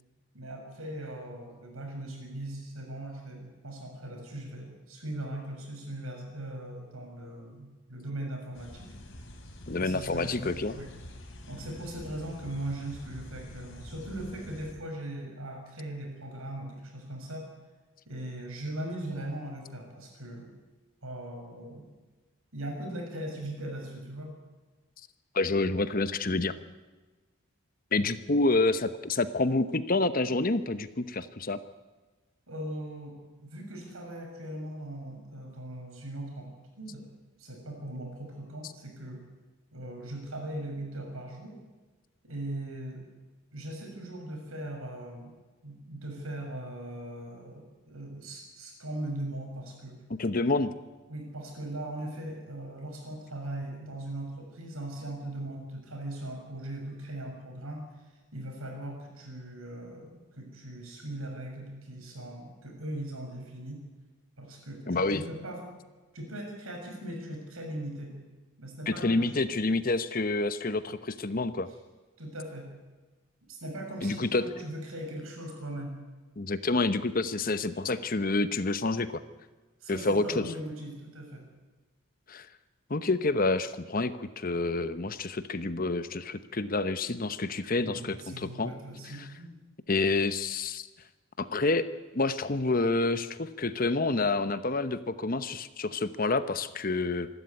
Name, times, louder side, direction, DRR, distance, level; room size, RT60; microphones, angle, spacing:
voice 1, 0.3-8.9 9.8-10.9 11.5-17.5 18.0-20.5 21.0-21.8 22.5-24.3 32.5-36.5 36.8-37.0 37.4-39.2 39.7-41.6 42.2-43.0 43.5-45.3 45.6-50.0 51.1-57.8 58.3-63.8 64.4-65.6 66.1-68.1 68.6-69.3 71.7-71.8 72.2-72.7 73.5-75.9 79.8-81.5 87.8-89.5, right 1 dB, 85° right, 2 dB, 6.9 m, -39 dB
sound 1, 8.5-14.7, left 1 dB, 60° left, 3.1 m, -47 dB
voice 2, 9.7-10.8 25.3-26.6 27.9-31.6 50.1-50.7 64.9-65.2 68.9-71.7 74.0-74.4 76.4-79.2 79.9-80.5 82.3-82.5 82.9-88.7 89.2-89.3 89.9-90.9 91.4-91.9 92.1-97.3, left 3 dB, 40° left, 12 dB, 0.9 m, -28 dB
26.5 x 12.5 x 9.7 m, 1.3 s
head